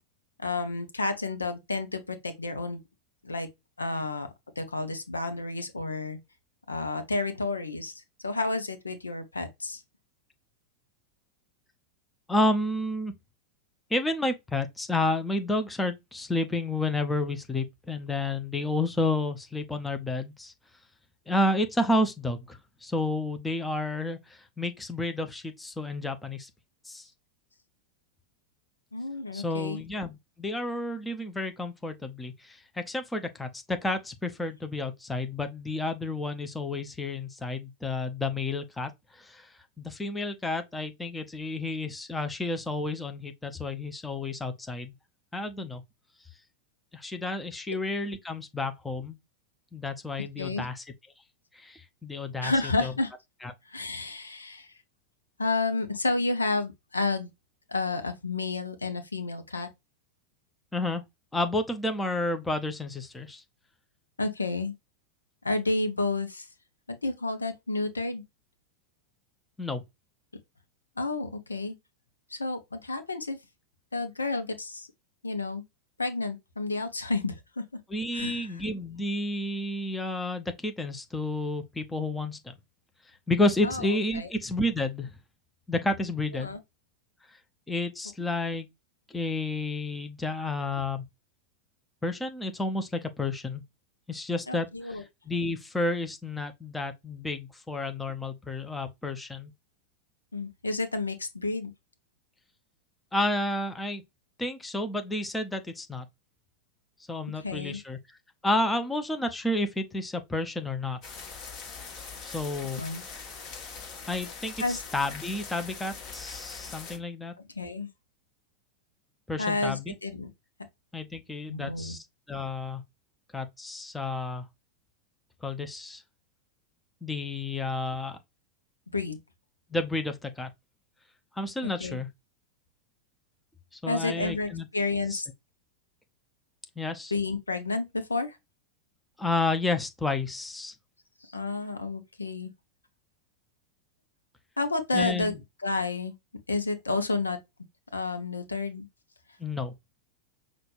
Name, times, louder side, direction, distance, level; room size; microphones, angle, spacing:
voice 1, 0.4-2.8 3.2-3.5 3.8-4.3 4.6-6.2 6.7-9.8 28.9-29.8 50.4-50.7 52.4-53.1 53.7-54.7 55.4-57.3 57.7-59.7 64.2-64.7 65.4-66.5 66.9-68.2 71.0-71.7 72.3-73.4 73.9-74.9 75.2-75.6 76.0-77.6 78.1-78.6 83.6-84.3 86.4-86.6 94.5-95.0 100.3-101.7 107.3-107.8 112.8-113.0 114.6-114.8 117.5-117.9 119.4-120.3 121.5-122.0 128.9-129.2 131.6-132.0 133.9-135.3 137.1-138.4 141.2-142.5 144.6-146.1 146.5-147.4 147.9-148.9, left 3 dB, 80° left, 0.8 m, -30 dB
voice 2, 12.3-13.1 13.9-20.5 21.3-26.5 26.8-27.1 29.3-39.5 39.8-44.9 45.3-45.8 46.9-49.2 49.7-50.8 51.5-52.9 53.4-53.5 60.7-61.0 61.3-63.4 69.6-69.8 77.9-82.5 83.3-85.1 85.7-86.5 87.7-88.7 89.1-91.1 92.0-93.6 94.1-99.5 103.1-104.0 104.4-106.1 107.1-108.0 108.4-111.0 112.2-112.8 114.1-117.3 119.3-119.9 120.9-122.0 122.3-122.8 123.3-124.5 125.4-126.0 127.0-128.2 129.7-130.5 131.4-132.1 133.7-134.7 135.1-135.2 136.8-137.1 139.2-140.7 144.9-145.3 149.4-149.7, left 2 dB, 10° left, 0.7 m, -31 dB
sound 1, 111.0-117.0, left 5 dB, 35° left, 1.5 m, -42 dB
5.9 x 2.5 x 3.1 m
figure-of-eight pair, 90°, 0 cm